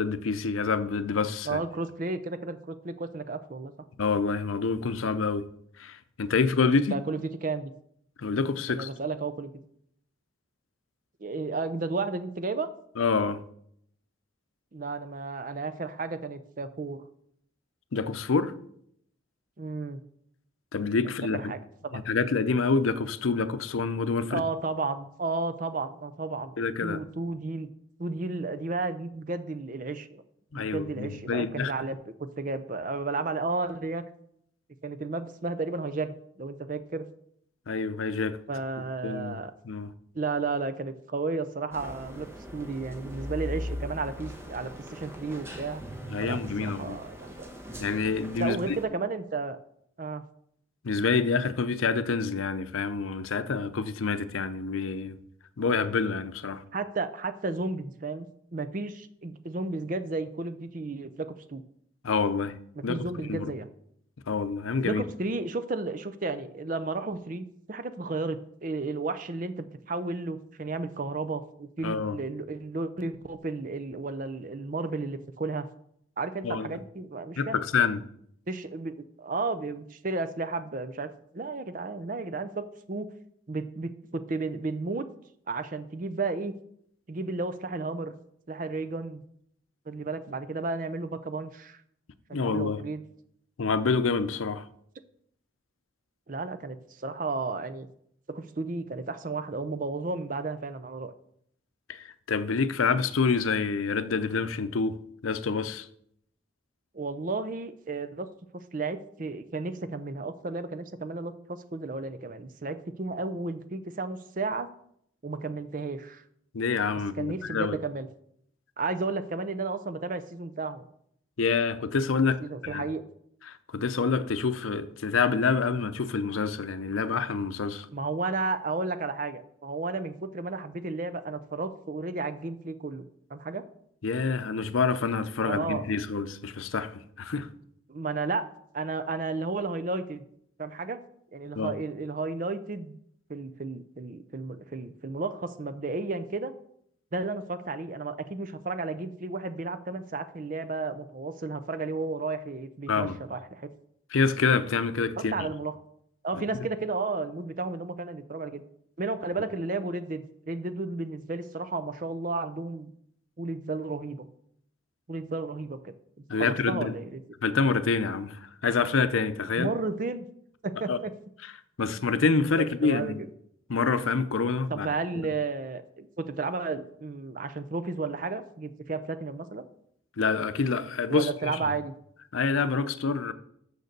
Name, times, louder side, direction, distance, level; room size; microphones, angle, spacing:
voice 1, 0.0-1.6 4.0-5.5 5.8-7.0 8.2-8.9 13.0-13.4 17.9-18.5 20.7-21.5 21.9-24.4 26.6-27.0 30.5-31.7 37.7-38.4 39.0-39.4 39.6-39.9 46.1-47.0 47.8-48.8 50.8-55.2 55.6-56.6 62.0-62.5 62.8-63.0 63.3-63.5 64.3-65.0 71.8-72.2 76.4-76.8 77.4-78.0 92.3-92.8 93.6-94.7 101.9-105.0 105.2-105.9 116.5-117.8 121.4-122.8 123.5-127.9 134.0-137.5 141.6-141.7 152.9-153.2 154.1-155.3 166.3-167.0 167.4-169.7 170.9-171.0 171.8-173.2 173.7-174.9 175.2-175.3 180.2-181.6 182.3-183.3, left 4 dB, 85° left, 0.6 m, -27 dB
voice 2, 1.5-3.7 6.9-7.7 8.6-9.5 11.2-12.7 14.7-17.0 19.6-20.0 21.3-21.6 21.9-22.0 24.3-26.5 26.8-27.7 28.0-30.2 30.5-32.0 32.4-34.0 34.8-37.1 38.5-39.5 40.1-42.3 42.5-45.8 46.2-47.5 48.4-49.6 50.0-50.2 56.7-58.3 58.5-61.6 62.9-63.7 64.8-75.7 76.2-77.6 78.5-83.1 83.5-85.1 85.5-86.5 87.1-88.1 88.5-89.2 89.9-91.8 92.3-93.0 96.3-97.9 98.3-101.1 106.9-108.3 108.5-114.7 115.2-116.2 117.2-118.1 118.8-120.9 122.4-123.0 127.9-133.0 133.3-133.6 135.4-135.8 137.9-138.5 138.7-140.2 140.6-141.0 141.3-143.0 143.3-146.5 147.1-153.7 155.3-155.7 156.2-158.6 159.0-162.9 163.4-164.3 165.1-165.9 166.4-167.2 169.6-170.3 170.6-171.1 171.9-172.3 172.6-173.1 174.7-179.6 181.1-181.9, right 3 dB, 40° right, 0.5 m, -33 dB
sound 1, 41.7-48.8, equal, 10° right, 1.0 m, -39 dB
6.7 x 6.5 x 6.7 m
head